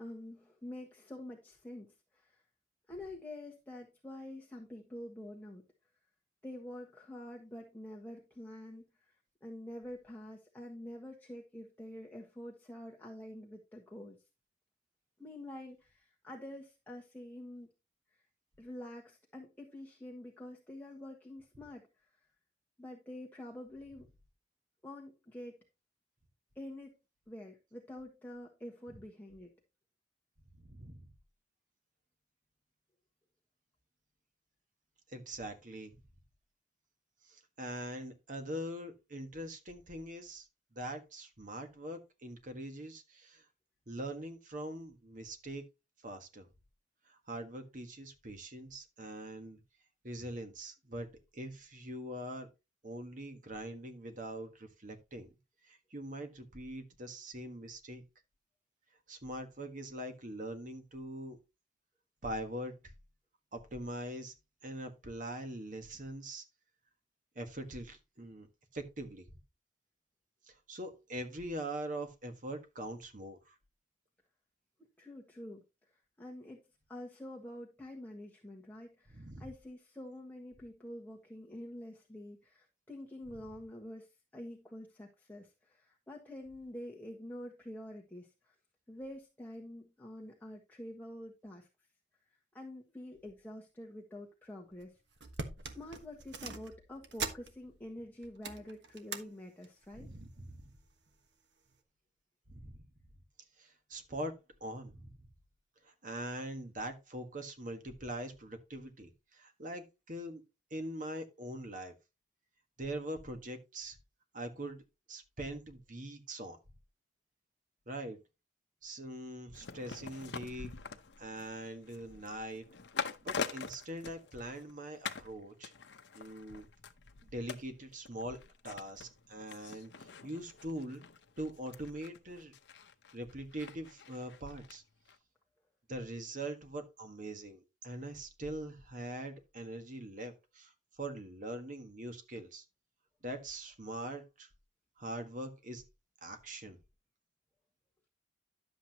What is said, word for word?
um, makes so much sense. And I guess that's why some people burn out. They work hard but never plan and never pass and never check if their efforts are aligned with the goals. Meanwhile, others uh, seem relaxed and efficient because they are working smart, but they probably won't get anywhere without the effort behind it. Exactly. And other interesting thing is that smart work encourages learning from mistake faster. Hard work teaches patience and resilience, but if you are only grinding without reflecting, you might repeat the same mistake. Smart work is like learning to pivot, optimize, and apply lessons effective- mm, effectively. So every hour of effort counts more. True, true. And it's also about time management, right? I see so many people working endlessly, thinking long hours equal success, but then they ignore priorities, waste time on uh, trivial tasks, and feel exhausted without progress. Smart work is about uh, focusing energy where it really matters, right? Spot on. And that focus multiplies productivity. Like um, in my own life, there were projects I could spend weeks on, right? Some stressing day and uh, night, but instead I planned my approach, mm, delegated small tasks, and used tool to automate uh, repetitive uh, parts. The results were amazing, and I still had energy left for learning new skills. That smart hard work is action.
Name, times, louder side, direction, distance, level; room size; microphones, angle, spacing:
voice 1, 0.0-2.4 2.9-5.6 6.4-14.2 15.2-17.7 18.6-22.1 22.8-24.1 24.8-25.6 26.5-26.9 27.3-29.5 75.0-76.6 76.9-88.5 88.9-91.7 92.5-95.0 95.6-100.1, left 1 dB, 10° left, 1.4 m, -47 dB
voice 2, 30.5-31.1 35.1-36.0 37.2-40.5 40.7-43.5 43.9-45.6 46.0-46.5 47.1-49.6 50.0-52.5 52.8-55.3 55.7-58.0 59.1-61.4 62.2-62.7 63.5-64.3 64.6-66.4 67.4-68.5 68.7-69.3 70.5-73.6 79.1-79.5 100.0-100.7 102.5-102.8 103.6-105.1 105.8-110.4 110.7-111.9 112.8-114.0 114.3-114.8 115.1-116.6 117.9-118.2 118.8-120.7 121.2-122.7 123.2-125.7 126.1-126.7 127.2-128.4 128.6-131.0 131.4-132.5 133.1-134.8 135.9-140.7 141.0-142.6 143.2-144.5 145.0-145.8 146.2-146.8, right 1 dB, 45° right, 1.6 m, -43 dB
sound 1, 94.7-94.8 95.2-97.9 98.2-99.3 99.6-100.0 100.8-101.2 101.7-101.8, right 4 dB, 70° right, 1.3 m, -43 dB
sound 2, 119.5-124.7 125.0-125.3 125.6-134.8 135.1-135.2, left 5 dB, 70° left, 0.8 m, -44 dB
11.0 x 7.8 x 3.0 m
head